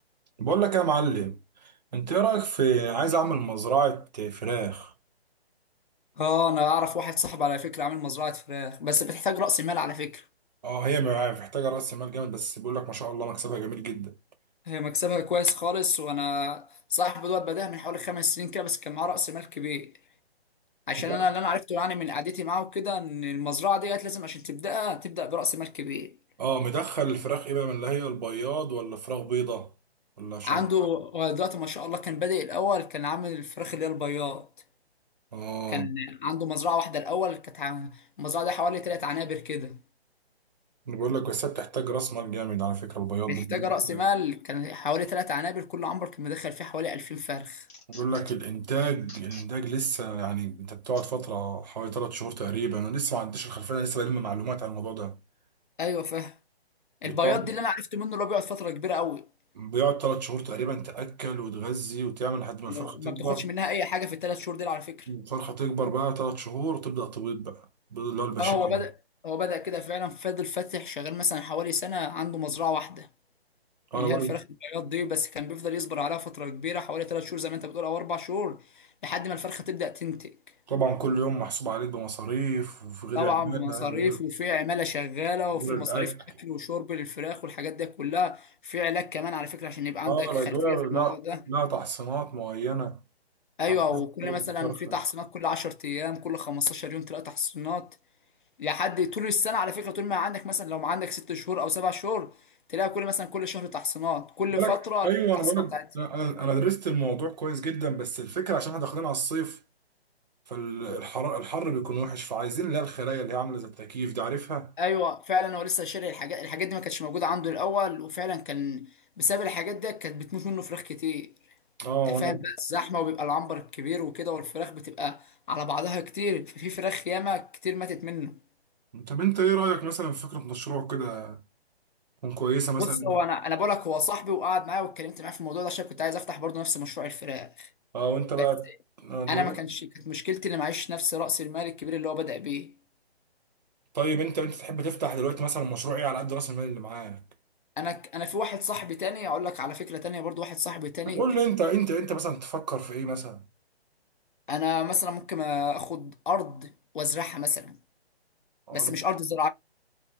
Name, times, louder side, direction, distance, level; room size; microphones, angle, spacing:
voice 1, 0.4-4.9 10.6-14.1 21.1-21.2 26.4-29.7 30.2-30.6 35.3-35.9 40.9-44.0 47.9-55.2 57.0-57.5 59.6-63.5 65.1-67.6 67.9-68.8 73.9-74.3 80.7-84.2 85.5-86.2 90.1-91.2 91.5-93.0 93.7-95.0 104.6-104.8 105.0-109.6 110.5-114.7 121.8-122.4 128.9-131.4 132.2-133.2 137.9-138.7 139.0-139.6 143.9-147.2 151.1-153.4 158.7-159.0, right 6 dB, 40° right, 0.6 m, -29 dB
voice 2, 6.2-10.2 14.7-19.9 20.9-26.2 30.4-34.5 35.7-39.8 43.3-47.7 55.8-56.3 57.0-59.2 62.7-65.1 68.4-68.9 69.2-73.1 73.9-80.4 83.2-86.1 86.4-91.4 93.6-97.9 98.6-102.3 102.7-105.1 105.4-105.8 114.8-118.9 119.2-121.3 122.1-128.4 132.8-137.7 138.3-138.5 139.3-142.7 147.8-151.2 154.5-157.8 158.7-159.5, left 6 dB, 50° left, 0.5 m, -30 dB
sound 1, 46.7-46.8 47.2-48.5 49.0-49.5 50.0-50.1 50.9-51.1 51.9-52.0, left 2 dB, 15° left, 0.6 m, -48 dB
2.4 x 2.2 x 2.7 m
figure-of-eight pair, 150°, 32 cm